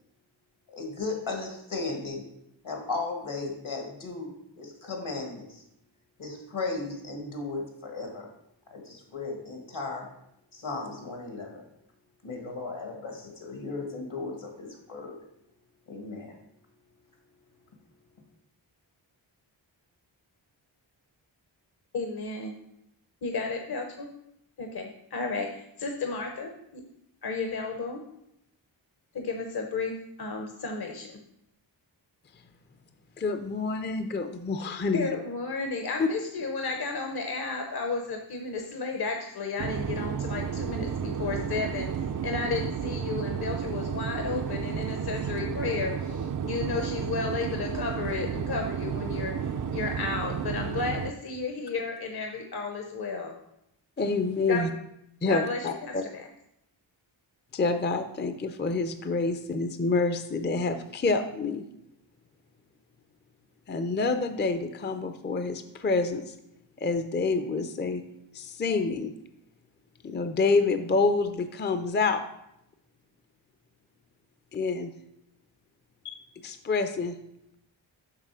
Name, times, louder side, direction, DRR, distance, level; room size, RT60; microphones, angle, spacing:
voice 1, 0.7-2.2 2.6-4.3 4.6-5.6 6.2-8.3 8.7-10.1 10.5-11.6 12.2-15.2 15.9-16.4, left 3 dB, 75° left, 2 dB, 1.8 m, -36 dB
voice 2, 21.9-22.5 23.2-24.1 24.6-26.8 27.2-28.0 29.1-31.1 34.9-49.3 49.7-53.4 54.5-54.6 55.3-56.3, left 4 dB, 55° left, 3 dB, 0.9 m, -33 dB
voice 3, 33.2-35.1 54.0-54.7 55.2-56.0 57.5-61.6 63.7-66.3 66.8-68.0 68.3-69.1 70.0-72.2 74.5-74.9 76.0-77.2, left 3 dB, 25° left, 8 dB, 0.5 m, -27 dB
sound 1, 39.6-51.1, right 7 dB, 45° right, 0.4 m, -32 dB
6.7 x 3.4 x 6.1 m, 0.81 s
cardioid pair, 50°, 47 cm